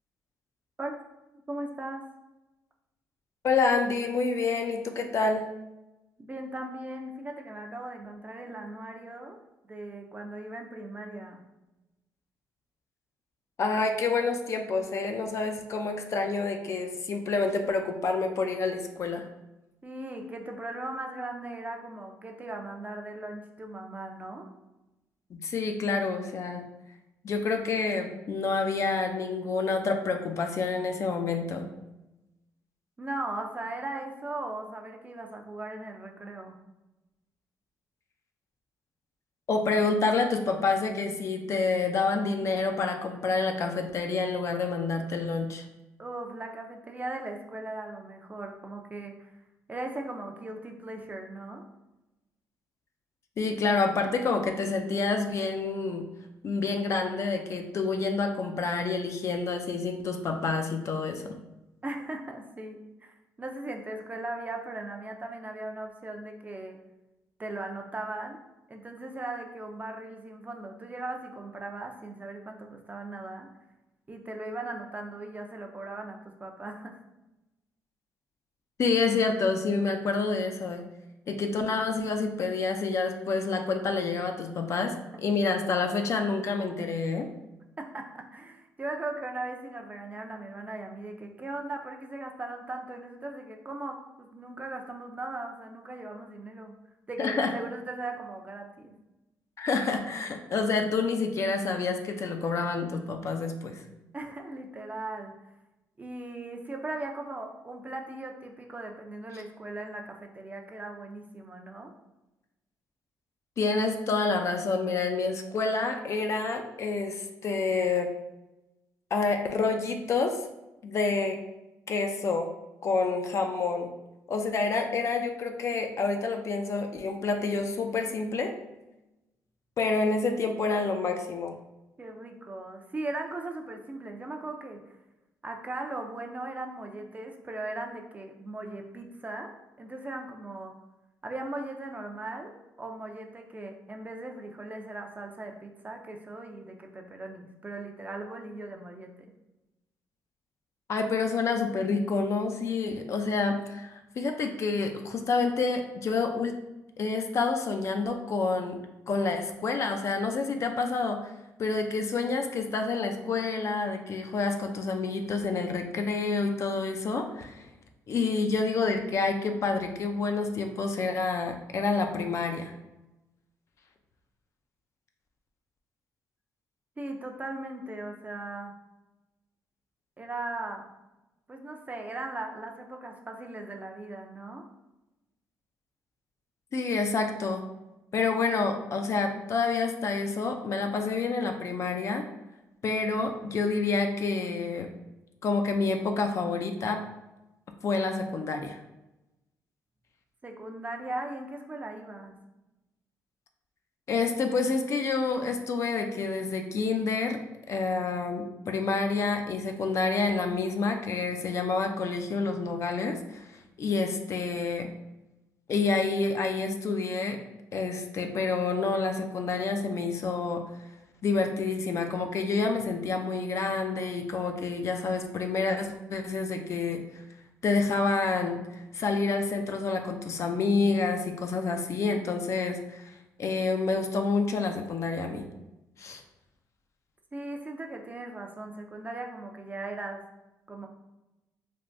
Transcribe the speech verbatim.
Hola, ¿cómo estás? Hola Andy, muy bien. ¿Y tú qué tal? Bien, también. Fíjate que me acabo de encontrar el anuario de cuando iba en primaria. Ay, qué buenos tiempos, ¿eh? No sabes cómo extraño de que simplemente preocuparme por ir a la escuela. Sí, que tu problema más grande era como qué te iba a mandar de lunch tu mamá, ¿no? Sí, claro, o sea, yo creo que no había ninguna otra preocupación en ese momento. No, o sea, era eso o saber que ibas a jugar en el recreo. O preguntarle a tus papás de que si te daban dinero para comprar en la cafetería en lugar de mandarte el lunch. Uf, la cafetería de la escuela era lo mejor, como que era ese como guilty pleasure, ¿no? Sí, claro, aparte como que te sentías bien, bien grande de que tú yendo a comprar y eligiendo así sin tus papás y todo eso. Sí. No sé si en tu escuela había, pero en la mía también había una opción de que te lo anotaban. Entonces era de que un barril sin fondo. Tú llegabas y comprabas sin saber cuánto costaba nada y te lo iban anotando y ya se lo cobraban a tus papás. Sí, es cierto, sí, me acuerdo de eso, de, de que tú nada más ibas y pedías y ya después la cuenta le llegaba a tus papás. Y mira, hasta la fecha nunca me enteré, ¿eh? Yo me acuerdo que una vez sí nos regañaron a mi hermana y a mí de que, ¿qué onda? ¿Por qué se gastaron tanto? Y nosotros de que, ¿cómo? Pues nunca gastamos nada, o sea, nunca llevamos dinero. De que según ustedes era como gratis. O sea, tú ni siquiera sabías que te lo cobraban tus papás después. Literal. Y siempre había como un platillo típico dependiendo de la escuela en la cafetería que era buenísimo, ¿no? Tienes toda la razón. Mira, en mi escuela era este ah, rollitos de queso con jamón. O sea, era, era yo creo que ahorita lo pienso y un platillo súper simple, pero en ese tiempo era lo máximo. Qué rico. Sí, eran cosas súper simples. Yo me acuerdo que acá lo bueno eran molletes, pero eran de que molle pizza. Entonces eran como, había mollete normal o mollete que en vez de frijoles era salsa de pizza, queso y de que pepperonis, pero literal bolillo de mollete. Ay, pero suena súper rico, ¿no? Sí, o sea, fíjate que justamente yo ul- he estado soñando con, con la escuela, o sea, no sé si te ha pasado, pero de que sueñas que estás en la escuela, de que juegas con tus amiguitos en el recreo y todo eso, y yo digo de que, ay, qué padre, qué buenos tiempos era, era la primaria. Sí, totalmente. O sea, era, pues no sé, eran la- las épocas fáciles de la vida, ¿no? Sí, exacto. Pero bueno, o sea, todavía hasta eso, me la pasé bien en la primaria, pero yo diría que como que mi época favorita fue la secundaria. Secundaria, ¿y en qué escuela ibas? Este, pues es que yo estuve de que desde kinder, eh, primaria y secundaria en la misma, que se llamaba Colegio Los Nogales, y este, y ahí, ahí estudié, este, pero no, la secundaria se me hizo divertidísima, como que yo ya me sentía muy grande y como que, ya sabes, primeras veces de que te dejaban salir al centro sola con tus amigas y cosas así, entonces eh, me gustó mucho la secundaria a mí. Sí, siento que tienes razón. Secundaria como que ya eras como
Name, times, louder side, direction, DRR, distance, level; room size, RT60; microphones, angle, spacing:
voice 1, 1.3-2.1 6.2-9.4 9.7-11.4 19.8-24.5 33.0-36.6 46.0-49.3 49.7-51.6 61.8-66.8 67.4-68.4 68.7-73.5 74.1-77.0 85.1-85.2 87.8-96.7 97.1-99.0 104.1-105.3 106.0-111.9 132.0-134.8 135.4-139.5 139.8-140.8 141.2-149.3 177.0-178.7 180.2-180.9 181.5-184.7 200.4-202.4 237.3-240.3 240.7-240.9, right 2 dB, 25° right, 3 dB, 0.4 m, -38 dB
voice 2, 3.4-5.5 13.6-19.3 25.3-26.7 27.2-31.7 39.5-45.6 53.4-56.1 56.4-61.3 78.8-80.8 81.3-87.3 97.2-97.5 99.6-103.8 113.6-118.1 119.1-120.4 120.8-121.4 121.9-122.5 122.8-123.9 124.3-128.5 129.8-131.5 150.9-156.5 157.0-158.8 159.1-161.2 161.6-167.7 168.1-172.7 186.7-187.6 188.1-192.3 192.8-194.9 195.4-197.0 197.8-198.8 204.1-207.4 207.7-213.5 213.8-214.9 215.7-217.4 217.7-220.6 221.2-227.0 227.6-235.5 236.0-236.2, left 4 dB, 50° left, 5 dB, 0.4 m, -28 dB
3.4 x 2.2 x 2.5 m, 0.99 s
cardioid pair, 75°, 6 cm